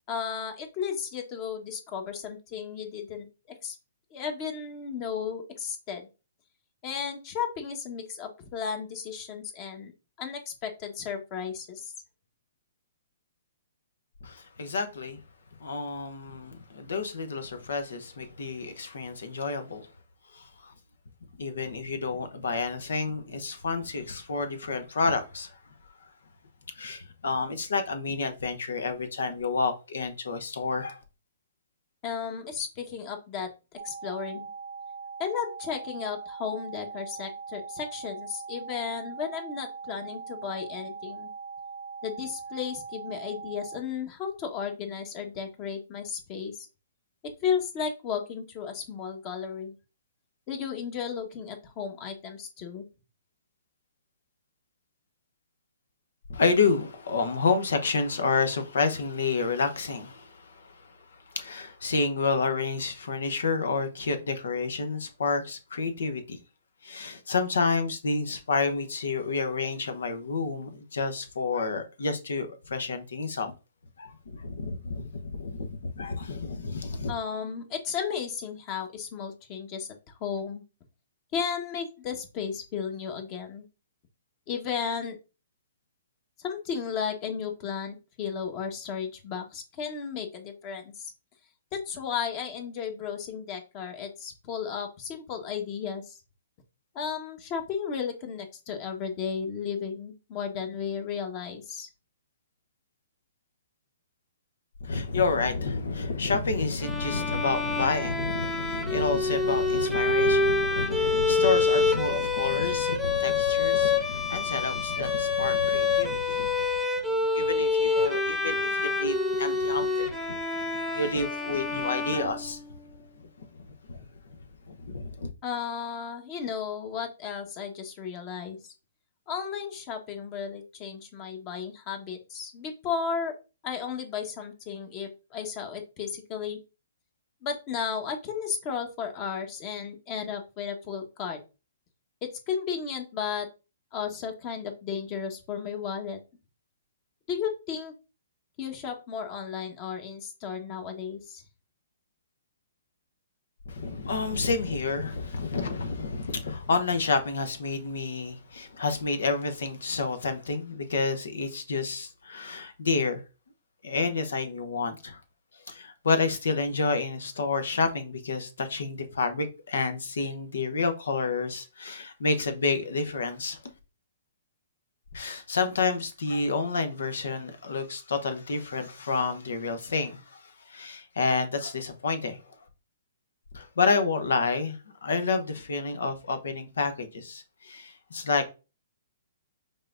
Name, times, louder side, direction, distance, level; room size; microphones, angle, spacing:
voice 1, 0.1-3.3 3.6-3.8 4.1-6.1 6.8-9.9 10.2-11.9 32.0-34.5 35.2-41.3 42.0-46.6 47.2-49.7 50.5-52.8 77.1-79.9 80.2-80.6 81.3-83.7 84.5-85.2 86.4-91.1 91.7-96.2 96.9-101.9 125.4-128.6 129.3-133.3 133.6-136.6 137.4-141.4 142.2-143.5 143.9-146.2 147.3-147.9 148.6-151.4, left 7 dB, 35° left, 1.3 m, -34 dB
voice 2, 14.2-15.2 15.6-19.9 20.3-20.7 21.4-25.6 26.0-26.1 26.7-31.0 56.3-66.4 66.8-73.5 74.0-77.1 104.8-116.6 117.3-122.6 123.4-123.5 123.9-124.0 124.3-124.4 124.7-125.3 153.6-163.2 163.8-165.2 165.5-173.6 175.1-182.6 183.5-188.5, left 4 dB, 75° left, 1.0 m, -29 dB
sound 1, 33.8-43.8, right 5 dB, 85° right, 1.1 m, -41 dB
Bowed string instrument, 106.8-122.9, left 4 dB, ahead, 1.0 m, -27 dB
5.5 x 3.7 x 2.6 m
hypercardioid pair, 130°, 0 cm